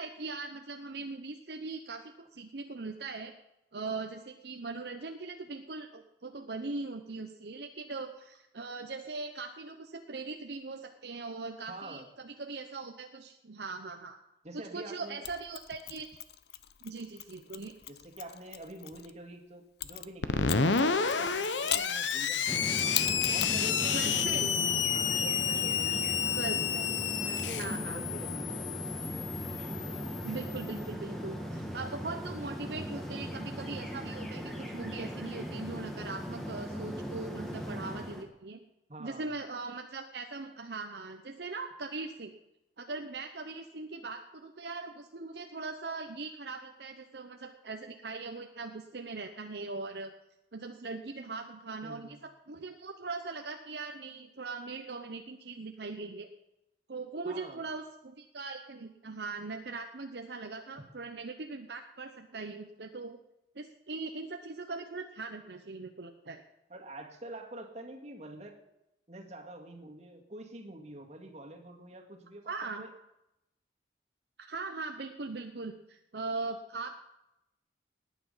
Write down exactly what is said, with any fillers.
कि यार मतलब हमें मूवीज से भी काफी कुछ सीखने को मिलता है। अ, जैसे कि मनोरंजन के लिए तो बिल्कुल वो तो बनी ही होती है उसके लिए, लेकिन अ, जैसे काफी लोग उससे प्रेरित भी हो सकते हैं, और काफी हाँ, कभी कभी ऐसा होता है कुछ। हाँ हाँ हाँ। जैसे कुछ अभी कुछ आपने, ऐसा भी होता है कि जी जी जी बोलिए। जैसे कि आपने अभी मूवी देखी होगी, तो जो अभी निकली थी क्या नाम है, दुल्हन है, बहुत सारी ट्वेल्थ ऐसी मूवी फेल। है। ट्वेल्थ फेल हो गई, ट्वेल्थ। उसमें भी तो हाँ हाँ हाँ। मोटिवेशन है। बिल्कुल बिल्कुल बिल्कुल। अब बहुत लोग मोटिवेट होते हैं, कभी कभी ऐसा भी होता है कि कुछ मूवी ऐसी भी होती है जो नकारात्मक अ, सोच को मतलब बढ़ावा दे देती है। जैसे मैं हाँ अ, मतलब ऐसा, हाँ हाँ, जैसे ना कबीर सिंह। अगर मैं कबीर सिंह की बात करूँ तो यार उसमें मुझे थोड़ा सा ये खराब लगता है, जैसे मतलब ऐसे दिखाई है वो इतना गुस्से में रहता है, और मतलब उस लड़की पे हाथ उठाना और ये हम्म, सब, मुझे वो थोड़ा सा लगा कि यार नहीं, थोड़ा मेल डोमिनेटिंग चीज दिखाई गई है। तो वो मुझे हाँ, थोड़ा उस मूवी का एक, हाँ, नकारात्मक जैसा लगा था, थोड़ा नेगेटिव इम्पैक्ट पड़ सकता है यूथ पे। तो इस इन, इन सब चीजों का भी थोड़ा ध्यान रखना चाहिए, मेरे को लगता है। और आजकल आपको लगता नहीं कि वल्गरनेस ज्यादा हो गई मूवी, कोई सी मूवी हो, भली बॉलीवुड हो या कुछ भी हो, बस हाँ सबसे। हाँ हाँ बिल्कुल बिल्कुल। आ, आप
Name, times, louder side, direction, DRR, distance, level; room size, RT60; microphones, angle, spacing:
voice 1, 0.0-3.3 3.7-14.2 14.7-16.1 16.8-17.8 23.9-24.5 26.4-26.6 27.6-28.0 30.2-38.6 39.0-42.3 42.8-50.1 50.5-56.3 56.9-63.2 63.5-66.4 72.5-72.8 74.4-77.0, right 3 dB, 65° right, 5 dB, 0.8 m, -40 dB
voice 2, 11.7-12.1 14.4-15.2 17.9-22.9 23.3-26.1 26.6-28.8 38.9-39.3 51.8-52.2 57.3-57.6 66.7-68.6 69.1-72.9, right 1 dB, 35° right, 2 dB, 2.0 m, -46 dB
Mechanisms, 15.2-19.1 19.8-23.6, left 12 dB, 60° left, 0.6 m, -39 dB
Screech, 20.2-30.7, left 6 dB, 85° left, 1.0 m, -30 dB
sound 1, 22.5-38.2, equal, ahead, 1.7 m, -39 dB
18.5 x 9.3 x 5.7 m, 0.90 s
head